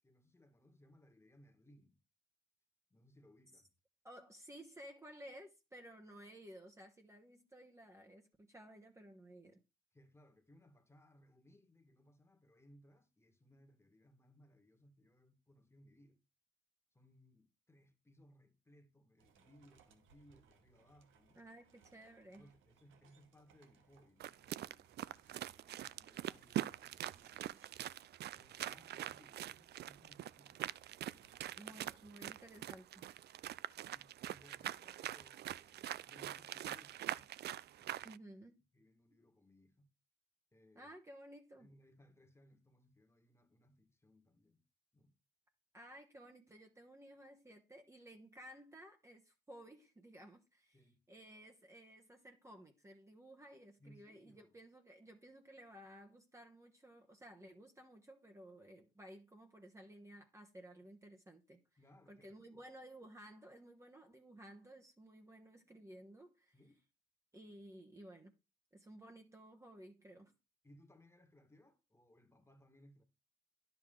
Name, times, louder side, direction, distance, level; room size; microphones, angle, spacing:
voice 1, 0.0-2.0 2.9-3.7 9.9-16.2 16.9-21.5 22.2-27.5 28.3-30.7 31.5-31.7 33.9-37.4 37.6-38.2 38.7-39.9 40.5-40.9 41.6-44.7 44.9-45.2 50.7-51.0 53.8-54.6 61.8-62.6 66.5-66.9 70.6-73.0, equal, 15° left, 1.7 m, -66 dB
voice 2, 4.0-9.6 21.3-22.5 31.6-33.1 38.0-38.6 40.7-41.7 45.7-50.8 51.1-61.6 62.1-66.5 67.3-68.3 68.7-70.3, right 1 dB, 15° right, 1.2 m, -56 dB
sound 1, 19.2-32.7, right 7 dB, 85° right, 1.4 m, -70 dB
Footsteps - Exterior - running and stop dirty stony path, 24.2-38.2, right 12 dB, 55° right, 0.4 m, -44 dB
10.0 x 7.0 x 3.8 m
cardioid pair, 90°, 20 cm